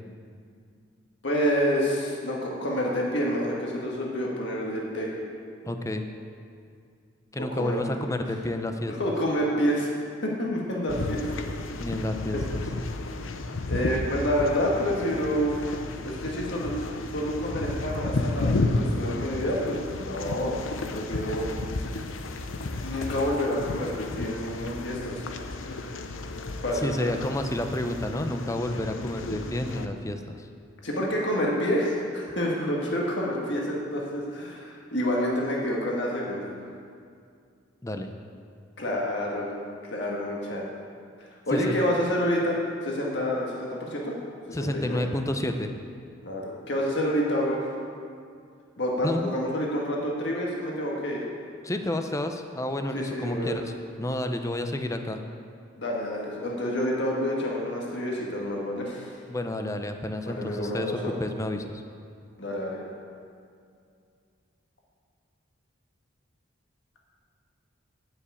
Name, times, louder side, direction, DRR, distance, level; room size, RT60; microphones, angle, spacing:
voice 1, 1.2-5.1 7.4-8.0 8.9-9.9 10.2-11.2 13.7-15.6 16.0-16.7 17.1-20.6 20.9-21.5 22.8-25.2 26.6-27.3 30.8-36.5 38.8-39.5 39.8-40.7 41.2-44.1 44.5-45.1 46.2-47.6 48.8-51.2 52.9-53.5 55.8-59.1 60.2-61.1 62.4-62.8, equal, 60° left, -3 dB, 1.7 m, -28 dB
voice 2, 5.6-6.1 7.3-8.9 11.8-12.4 26.8-30.5 37.8-38.1 41.5-41.8 44.5-45.7 49.0-49.3 51.6-53.6 54.0-55.2 59.3-61.8, left 1 dB, 15° left, 6 dB, 0.6 m, -30 dB
sound 1, 10.9-29.9, left 2 dB, 75° left, 0.7 m, -33 dB
9.9 x 7.2 x 8.4 m, 2.3 s
head